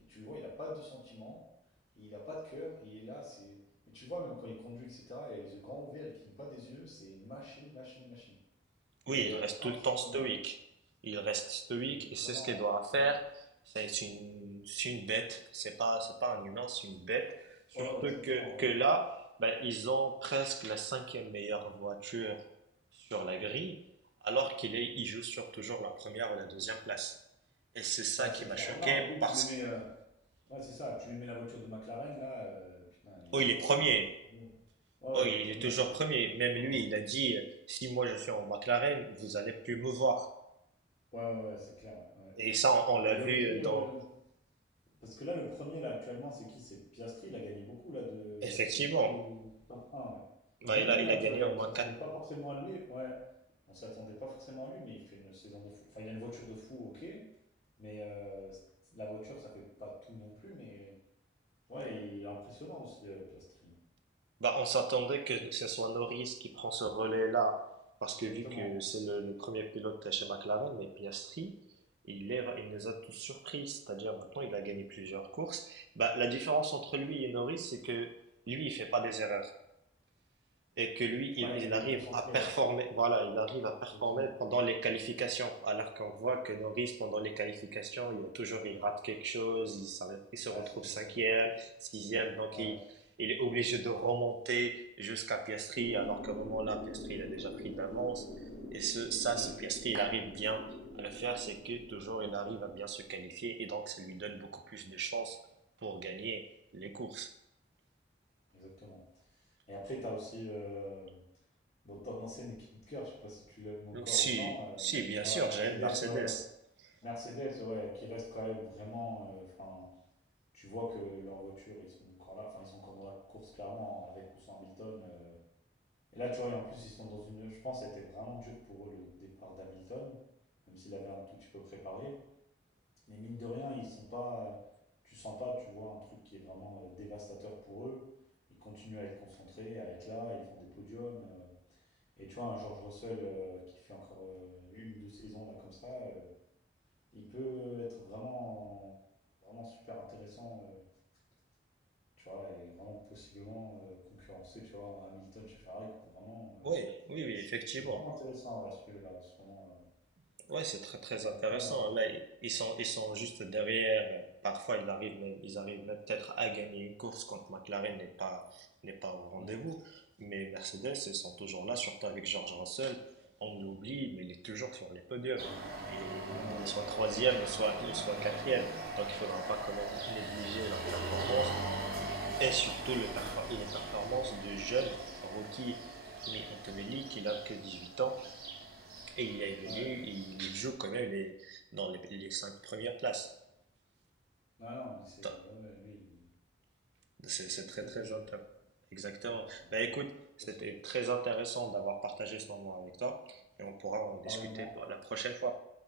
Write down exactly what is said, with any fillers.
Tu vois, il n'a pas de sentiments, il n'a pas de cœur, il est là, c'est... Et tu vois, même quand il conduit, et cetera, il a les yeux grands ouverts, il ne cligne pas des yeux, c'est une machine, machine, machine. Oui, il reste tout le temps stoïque. Il reste stoïque, et c'est ce qu'il doit faire. C'est une, c'est une bête, c'est pas, c'est pas un humain, c'est une bête. Surtout ouais, que, que là, ben, ils ont presque la cinquième meilleure voiture sur la grille, alors qu'il est, il joue sur toujours la première ou la deuxième place. Et c'est ça qui m'a choqué. Parce que... Euh... Ouais, c'est ça, tu lui mets la voiture de McLaren là. Euh... Oh, il est premier. Oh, oh, il est toujours premier. Même lui, il a dit si moi je suis en McLaren, vous allez plus me voir. Ouais, ouais, c'est clair. Ouais. Et ça, on, on l'a vu dans. Parce que là, le premier là actuellement, c'est qui? C'est Piastri. Il a gagné beaucoup là de. Effectivement. De... Ouais, là, il a gagné au moins quatre. Pas forcément à lui. Ouais. On s'attendait pas forcément à lui, mais il fait une saison de fou. Enfin, il a une voiture de fou, ok. Mais euh, la voiture, ça fait pas tout non plus, mais. Ouais, il est impressionnant aussi, Piastri. Bah, on s'attendait que ce soit Norris qui prend ce relais-là, parce que vu que c'est le, le premier pilote chez McLaren, mais Piastri, il, est, il nous a tous surpris, c'est-à-dire maintenant il a gagné plusieurs courses. Bah, la différence entre lui et Norris, c'est que lui, il ne fait pas des erreurs. Et que lui, il, ouais, il arrive à performer, voilà, il arrive à performer pendant les qualifications, alors qu'on voit que Norris, pendant les qualifications, il a toujours, il rate quelque chose, il, il se retrouve cinquième, sixième, donc il, il est obligé de remonter jusqu'à Piastri, alors qu'à un moment là, Piastri il a déjà pris d'avance. Et ce, ça, si Piastri il arrive bien à le faire, c'est que toujours il arrive à bien se qualifier, et donc ça lui donne beaucoup plus de chances pour gagner les courses. Exactement. Et après, tu as aussi euh, ton ancienne équipe de cœur, je ne sais pas si tu l'aimes encore. Si, autant, euh, si bien sûr, j'aime Mercedes. Ouais. Mercedes, ouais, qui reste quand même vraiment. Euh, tu vois que leurs voitures, ils sont encore là, ils sont encore dans la course clairement, avec ou sans Hamilton. Euh, et là, tu vois, en plus, ils sont dans une. Je pense que c'était vraiment dur pour eux le départ d'Hamilton, même s'il avait un tout petit peu préparé. Mais mine de rien, ils sont pas. Tu sens pas, tu vois, un truc qui est vraiment dévastateur pour eux. Continuent à être concentrés, à être là, ils font des podiums. Euh, et tu vois, un George Russell euh, qui fait encore euh, une ou deux saisons là, comme ça, euh, il peut être vraiment, vraiment super intéressant. Euh, tu vois, et vraiment possiblement euh, concurrencer, tu vois, Hamilton chez Ferrari. Vraiment, euh, oui, oui, oui, effectivement. C'est vraiment intéressant à suivre là, en ce moment. Euh. Oui, c'est très, très intéressant. Là, ils sont, ils sont juste derrière. Parfois, ils arrivent, même, ils arrivent même peut-être à gagner une course quand McLaren n'est pas, n'est pas au rendez-vous. Mais Mercedes, ils sont toujours là, surtout avec George Russell. On l'oublie, mais il est toujours sur les podiums. Il est soit troisième, soit, soit quatrième. Donc, il ne faudra pas quand même négliger leur performance. Et surtout le perfor- les performances de jeunes Rookie Antonelli, qui n'a que dix-huit ans. Et il est venu, il joue quand même les, dans les, les cinq premières places. Non, non, c'est, c'est, c'est très très gentil. Exactement. Bah écoute, c'était très intéressant d'avoir partagé ce moment avec toi et on pourra en discuter pour la prochaine fois.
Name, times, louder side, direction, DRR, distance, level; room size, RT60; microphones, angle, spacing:
voice 1, 0.1-1.4 2.0-3.6 3.9-8.4 9.1-9.7 10.0-10.2 11.9-12.6 12.9-13.1 17.7-18.7 28.2-29.8 30.5-33.6 34.3-34.4 35.0-35.7 36.5-36.8 41.1-42.3 43.1-44.0 45.0-48.6 48.9-49.4 49.7-50.2 50.6-51.9 52.3-53.2 53.7-57.2 57.8-58.6 58.9-60.9 61.7-63.7 68.2-68.7 74.6-74.8 81.4-82.4 84.1-84.2 90.5-90.7 91.0-91.3 92.5-92.8 99.3-99.5 108.5-109.0 109.7-111.2 111.8-112.6 112.9-116.3 117.0-119.9 120.5-125.4 126.1-130.2 130.7-131.2 131.5-132.1 133.1-134.5 135.0-136.0 136.3-138.0 138.6-141.5 142.2-143.6 143.9-146.3 147.1-148.9 149.4-150.8 152.2-156.7 157.4-159.9 161.2-161.9 169.4-169.5 176.3-177.3 189.6-189.8 194.6-196.3 197.5-198.1 199.2-199.8 204.2-204.7, left 1 dB, 45° left, -7 dB, 1.4 m, -44 dB
voice 2, 9.1-10.6 11.0-22.4 23.0-23.8 24.2-27.2 27.7-29.5 33.3-34.2 35.1-40.3 42.3-43.9 48.4-49.3 50.6-51.9 64.4-67.7 68.0-71.5 72.1-78.1 78.5-79.5 80.8-92.7 93.2-98.4 98.7-105.4 105.8-107.3 113.9-116.4 156.6-158.0 160.5-173.1 173.4-175.5 175.9-181.7 182.4-185.8 186.3-188.3 189.1-193.3 195.2-195.5 197.2-198.4 198.9-200.2 200.5-205.5, right 4 dB, 75° right, 8 dB, 0.5 m, -35 dB
sound 1, 95.8-103.2, left 1 dB, 80° left, 1.6 m, -46 dB
sound 2, 175.4-190.7, right 2 dB, 55° right, 0.9 m, -41 dB
4.5 x 4.3 x 5.0 m, 0.82 s
head